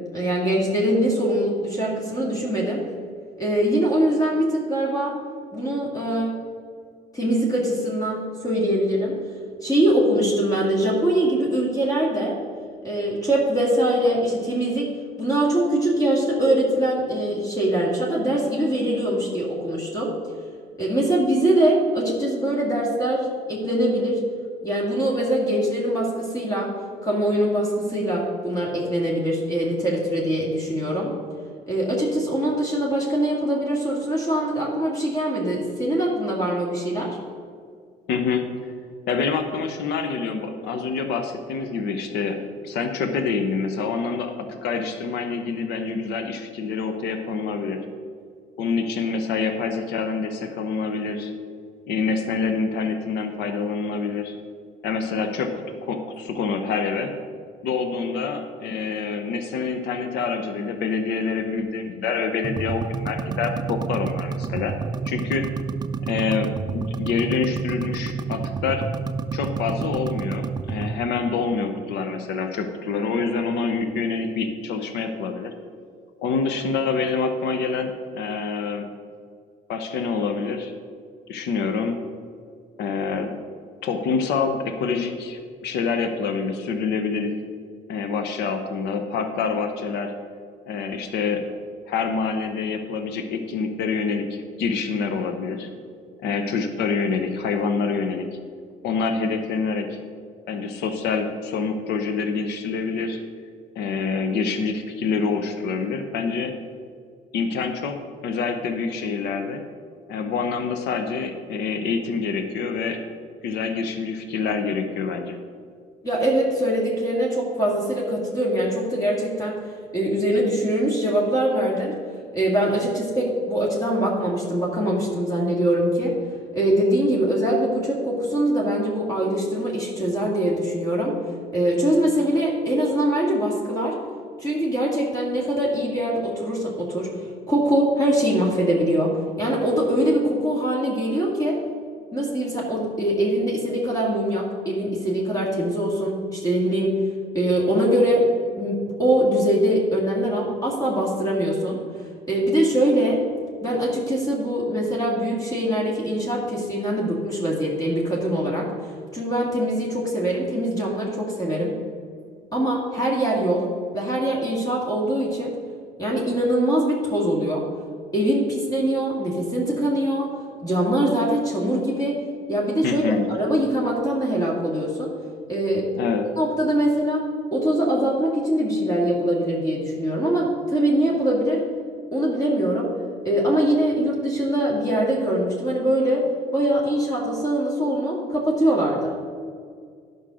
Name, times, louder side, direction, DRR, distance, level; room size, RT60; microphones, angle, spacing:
voice 1, 0.1-2.8 3.4-5.2 5.5-6.4 7.1-9.2 9.6-12.4 12.8-14.9 15.2-20.1 20.8-24.2 24.6-26.7 27.0-31.1 31.7-37.1 116.0-119.6 119.9-122.0 122.3-126.1 126.5-131.2 131.5-134.0 134.4-141.6 142.1-147.0 147.3-151.8 152.3-153.2 153.6-158.7 159.1-161.7 162.5-163.7 163.9-165.5 166.0-167.6 168.1-170.3 170.6-172.2 172.5-175.1 175.5-175.9 176.4-177.3 177.5-181.6 182.1-182.9 183.2-186.3 186.5-189.2, right 1 dB, 20° left, -4 dB, 2.2 m, -23 dB
voice 2, 38.1-38.4 39.1-42.4 42.6-47.8 48.6-51.3 51.9-54.4 54.8-57.1 57.6-64.7 65.0-65.5 66.0-68.9 69.3-75.5 76.2-78.9 79.7-80.7 81.3-82.0 82.8-83.3 83.8-87.3 87.9-90.1 90.6-91.4 91.9-95.7 96.2-98.3 98.8-100.0 100.5-103.2 103.8-106.5 107.3-108.0 108.2-109.6 110.1-113.0 113.4-115.4 172.8-173.3 175.9-176.2, left 5 dB, 80° left, 7 dB, 0.9 m, -26 dB
sound 1, 62.4-70.9, right 5 dB, 25° right, 0.4 m, -29 dB
11.5 x 5.5 x 6.3 m, 2.1 s
cardioid pair, 110°, 17 cm